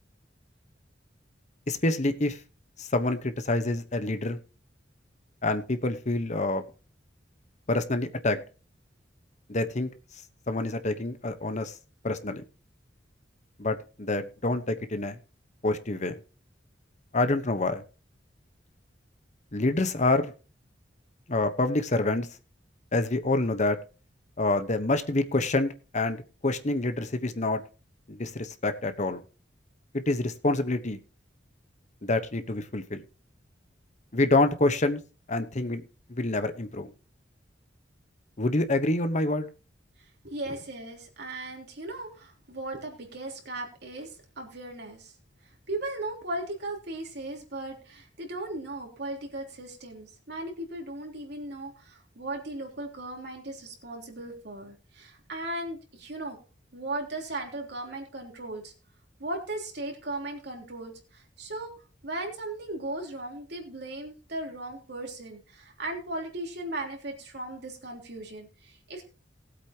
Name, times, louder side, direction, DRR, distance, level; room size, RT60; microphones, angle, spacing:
voice 1, 1.7-2.4 2.8-4.4 5.4-6.6 7.7-8.4 9.5-9.9 10.5-11.7 12.0-12.4 13.6-15.2 15.6-16.2 17.1-17.8 19.5-20.3 21.3-22.3 22.9-23.8 24.4-27.6 28.1-29.2 29.9-31.0 32.0-33.0 34.1-35.0 35.3-35.8 36.1-36.9 38.4-39.5, left 2 dB, 40° left, 9 dB, 1.2 m, -27 dB
voice 2, 40.2-45.1 45.7-56.4 56.7-58.7 59.2-61.7 62.0-69.0, right 2 dB, 65° right, 1 dB, 3.6 m, -37 dB
19.5 x 8.3 x 3.0 m, 0.34 s
head